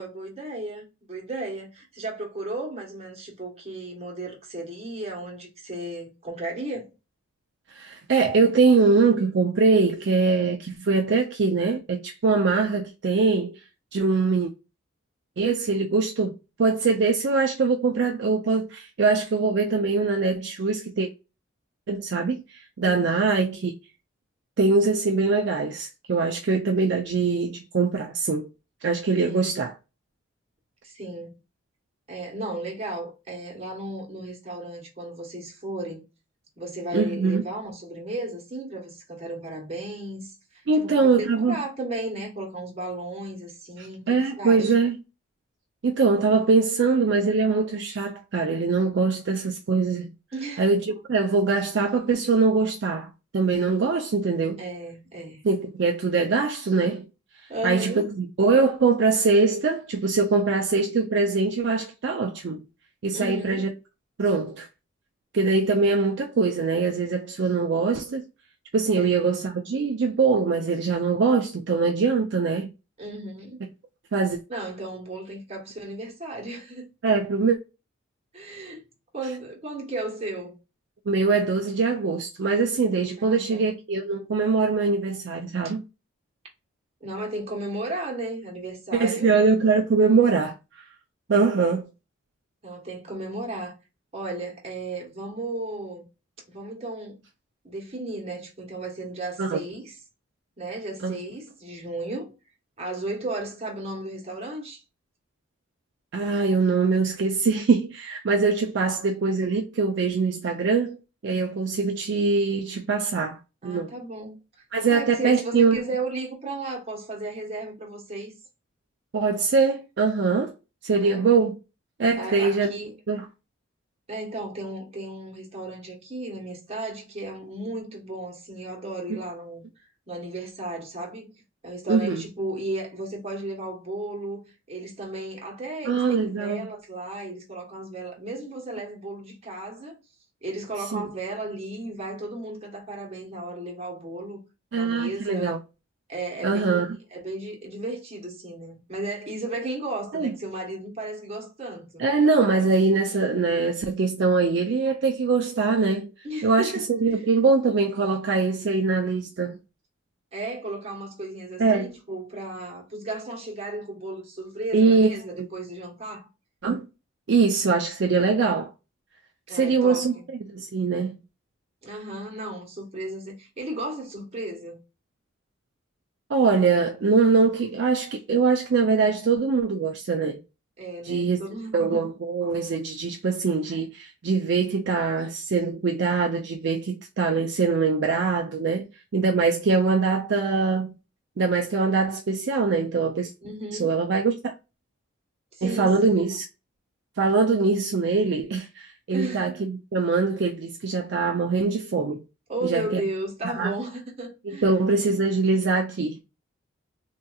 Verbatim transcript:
boa ideia, boa ideia. Você já procurou mais ou menos tipo que modelo que seria, onde que você compraria? É, eu tenho um que eu comprei que, é, que foi até aqui, né? É tipo uma marca que tem de um menino. Esse ele gostou. Pode ser desse, eu acho que eu vou comprar. Eu, po- eu acho que eu vou ver também o na Netshoes que tem, sabe? Da Nike. Tem uns assim bem legais, que eu acho que eu também dá de, de comprar, sim. Acho que ele ia gostar. Sim. É, não, legal. É, lá no, no restaurante, quando vocês forem, você vai Uhum. levar uma sobremesa, assim, para vocês cantarem um parabéns? Tipo, Então, eu tava. decorar também, né? Colocar uns balões, assim. O que que É, você pois acha? é. Então, eu tava pensando, mas ele é muito chato, cara. Ele não gosta dessas coisas. Aí eu digo, é, eu vou gastar pra pessoa não gostar. Também não gosto, entendeu? É, é. Sim, porque é tudo é gasto, né? Aí, tipo Aham. assim, ou eu compro a cesta, tipo, se eu comprar a cesta e o presente, eu acho que tá ótimo. Isso aí pra Uhum. já. Pronto. Porque daí também é muita coisa, né? E às vezes a pessoa não gosta. Tipo assim, eu ia É. gostar de, de bolo, mas ele já não gosta, então não adianta, né? Uhum. Fazer. Não, então o bolo tem que ficar pro seu aniversário. É, pro meu. Quando, quando que é o seu? O meu é doze de agosto. Mas assim, desde quando eu Ah, cheguei tá. aqui, eu não comemoro meu aniversário, sabe? Não, mas tem que comemorar, né? Esse Aniversário. ano eu quero comemorar. Aham. Não, tem que comemorar. Olha, é, vamos, vamos então definir, né? Tipo, então vai ser no dia Aham. seis, né? Dia Aham. seis de junho, às oito horas. Você sabe o nome do restaurante? Ai, o nome eu esqueci. Mas eu te passo depois ali, porque eu vejo no Instagram, e aí eu consigo te, te passar o Ah, nome. tá bom. Mas é É, que até se, se você pertinho. quiser, eu ligo pra lá. Eu posso fazer a reserva pra vocês. Pode ser? Aham. Seria É, bom? É, porque a- daí já. aqui, é, então, tem um, tem um restaurante aqui na minha cidade que é muito bom, assim. Eu adoro ir lá no, no aniversário, sabe? É um restaurante, Uhum. tipo, e é- você pode levar o bolo. Eles também, até eles Ah, têm legal. velas lá, eles colocam as velas. Mesmo que você leve o bolo de casa, eles colocam a Sim. vela ali e vai todo mundo cantar parabéns na hora, levar o bolo na Ah, que mesa. legal. É, é bem, Aham. é bem di- divertido, assim, né? Mas é isso pra quem gosta, né? Que seu marido não parece que gosta tanto. É, não, mas aí nessa, nessa questão aí ele ia ter que gostar, né? Eu acho que seria bem bom também colocar esse aí na lista. É, colocar umas coisinhas assim, É, tipo, para os garçons chegarem com o bolo de surpresa na mesa isso. depois do jantar. Isso, acho que seria legal. É, Seria uma top. surpresa, assim, né? Aham, não, surpresa assim. Ele gosta de surpresa? Olha, não, não que, acho que, eu acho que na verdade todo mundo gosta, né? É, De né? Todo receber mundo. alguma coisa, de, de, tipo assim, de, de ver que tá sendo cuidado, de ver que tu tá le- sendo lembrado, né? Ainda mais que é uma data, ainda mais que é uma data especial, né? Então a pessoa, Uhum. ela vai gostar. E Sim, falando sim. nisso, falando nisso nele, ele tá aqui me chamando, que ele disse que já tá morrendo de fome, e Oh, já meu quer, Deus, tá bom. então eu preciso agilizar aqui.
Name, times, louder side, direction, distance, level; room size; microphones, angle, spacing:
voice 1, 0.0-6.9 22.8-23.1 29.2-29.5 30.8-31.3 32.1-36.0 36.6-44.7 50.3-50.7 54.6-55.4 57.5-58.1 63.1-63.7 69.0-69.1 73.0-73.6 74.5-76.9 78.3-78.8 79.1-80.6 83.2-83.7 85.6-85.7 87.0-89.4 92.6-93.7 94.1-96.0 96.5-97.2 97.6-100.0 100.6-102.3 102.8-104.8 113.6-114.6 114.9-118.3 121.0-121.2 122.2-122.9 124.1-129.6 130.1-131.3 131.6-140.0 140.4-144.4 144.7-145.5 146.1-146.9 147.1-152.0 156.2-157.2 160.3-166.3 169.5-170.3 171.8-174.8 180.8-182.1 193.4-193.9 195.5-196.4 199.1-199.5 202.5-204.7, right 2 dB, 30° right, 1.2 m, -34 dB
voice 2, 7.7-13.6 13.9-14.5 15.4-16.3 16.6-21.1 21.9-23.7 24.6-28.5 28.8-29.7 36.9-37.4 40.7-41.6 44.1-44.9 45.8-50.1 50.6-54.6 55.4-57.1 57.6-62.6 63.0-63.7 64.2-64.7 65.3-68.3 68.7-72.7 74.1-74.4 77.0-77.6 81.1-85.8 88.9-90.6 91.3-91.9 99.4-99.6 101.0-101.2 106.1-111.0 111.2-113.9 114.7-115.8 119.1-120.5 120.8-121.5 122.0-122.8 123.1-123.2 129.1-129.2 131.9-132.2 135.8-136.6 140.9-141.0 144.7-145.6 146.4-147.0 150.1-150.3 152.0-156.1 156.4-159.6 161.6-161.9 164.7-165.1 165.4-165.5 166.6-166.9 167.3-168.7 169.5-170.1 170.5-171.2 176.3-180.4 181.0-181.4 181.7-190.9 191.4-193.3 193.8-194.5 195.6-196.4 197.2-202.2 202.6-203.0 203.4-203.7 204.4-206.2, right 4 dB, 60° right, 0.4 m, -23 dB
3.5 x 2.8 x 2.3 m
head